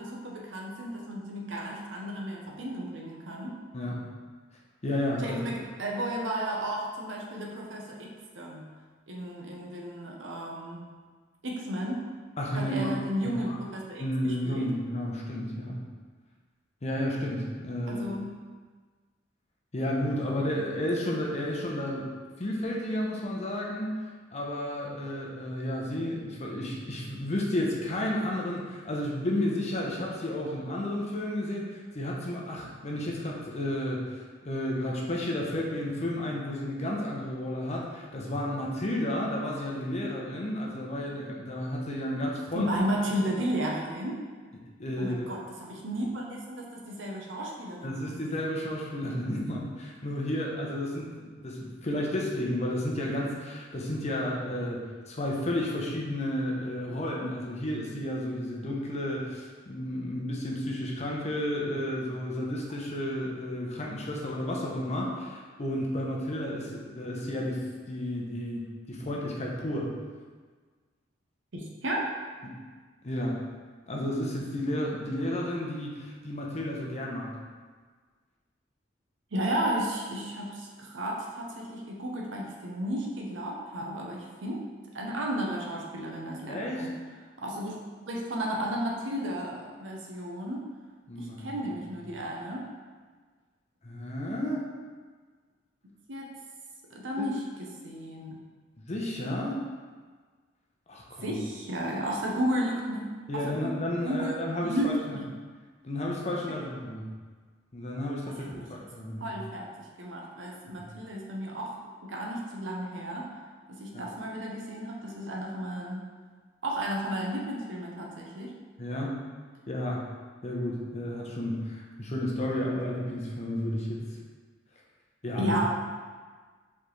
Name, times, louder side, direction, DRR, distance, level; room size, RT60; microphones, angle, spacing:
voice 1, 0.0-3.6 5.2-8.8 9.1-10.8 11.4-12.0 12.5-14.7 17.9-18.3 42.5-44.2 45.0-48.1 71.5-72.1 79.3-84.6 84.9-86.9 87.4-87.7 88.1-90.7 91.2-92.6 96.1-96.3 96.9-98.3 101.2-103.1 103.3-103.7 104.0-105.2 108.2-108.7 109.2-111.7 112.0-113.3 113.7-116.1 116.6-118.5 125.4-125.6, right 1 dB, 85° right, -1 dB, 0.8 m, -33 dB
voice 2, 4.8-5.4 12.4-12.9 13.2-13.6 14.0-15.8 16.8-18.1 19.7-22.1 22.4-23.9 24.3-42.7 44.8-45.2 47.8-54.8 55.1-69.9 72.4-72.6 73.0-73.4 73.9-77.3 86.5-86.9 91.1-91.4 93.8-94.6 97.2-97.3 98.8-99.6 100.9-101.4 103.3-105.2 105.8-107.0 107.7-109.3 110.7-110.8 113.9-114.0 118.8-119.2 119.7-120.0 120.4-124.1 125.2-125.5, left 1 dB, 35° left, -2 dB, 0.7 m, -32 dB
4.7 x 3.5 x 3.1 m, 1.5 s
head